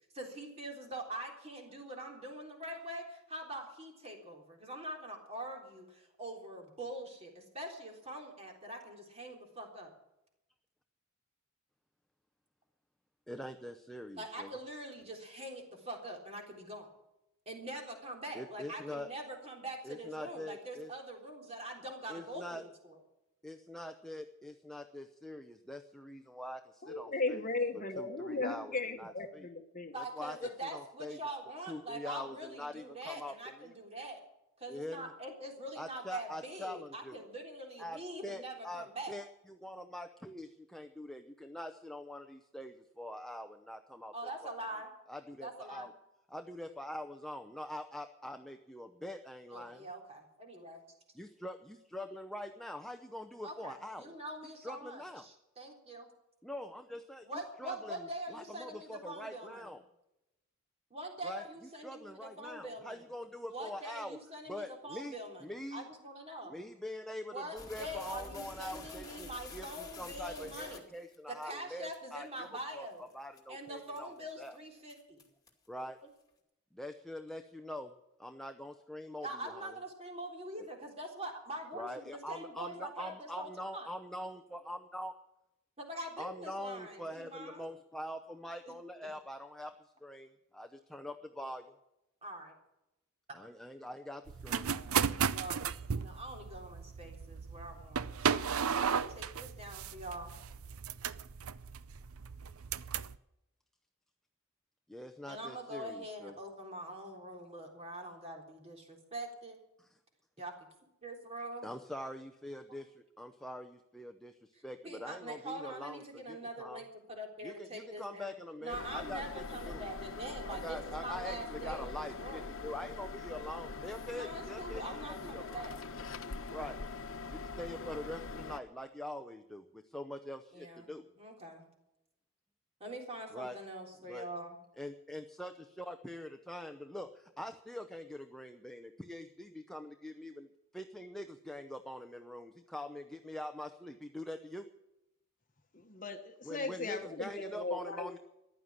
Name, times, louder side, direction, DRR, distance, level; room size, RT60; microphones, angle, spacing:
voice 1, 0.1-9.9 14.1-16.9 17.5-23.0 29.9-34.2 34.6-39.1 44.1-44.9 45.4-45.9 49.5-50.8 53.4-56.1 57.2-59.7 60.9-63.0 63.5-66.6 67.3-70.9 71.3-73.0 73.5-75.2 79.2-83.9 85.8-87.6 88.7-88.8 89.0-89.1 92.2-92.6 94.5-94.9 95.3-95.6 95.9-100.3 105.3-109.6 110.4-110.5 111.0-111.7 114.8-118.3 118.6-122.5 124.1-125.8 130.5-130.9 131.2-131.6 132.8-134.6, right 1 dB, 30° right, 1 dB, 3.7 m, -44 dB
voice 2, 13.3-14.5 18.3-19.1 19.8-20.9 22.1-22.6 23.4-27.5 28.0-29.5 30.0-30.4 30.7-31.2 31.7-33.7 34.7-35.1 35.8-37.2 37.8-44.1 44.4-44.5 45.1-45.9 46.3-49.9 51.1-54.2 54.6-55.3 56.4-59.8 61.2-61.4 61.8-64.2 64.5-65.9 66.4-74.1 74.4-74.6 75.7-76.0 76.7-77.9 78.2-79.8 80.6-80.7 81.7-85.1 86.2-91.7 93.3-94.7 104.9-106.3 109.8-109.9 111.6-116.8 117.4-119.8 120.5-125.7 126.5-126.8 127.3-131.1 133.3-133.6 134.1-134.3 134.8-140.5 140.7-144.7 146.4-148.2, left 1 dB, ahead, 5 dB, 0.7 m, -44 dB
voice 3, 26.8-29.9 145.8-148.2, left 3 dB, 40° left, 6 dB, 1.2 m, -37 dB
sound 1, 67.6-71.5 71.9-72.0 72.6-72.7 73.1-73.4 73.9-74.2 74.4-74.5 74.9-75.7, left 3 dB, 15° left, 2.3 m, -49 dB
sound 2, 94.3-103.2, right 7 dB, 85° right, 0.6 m, -35 dB
sound 3, 118.7-128.6, left 4 dB, 65° left, 1.1 m, -43 dB
14.5 x 11.5 x 7.4 m, 0.89 s
head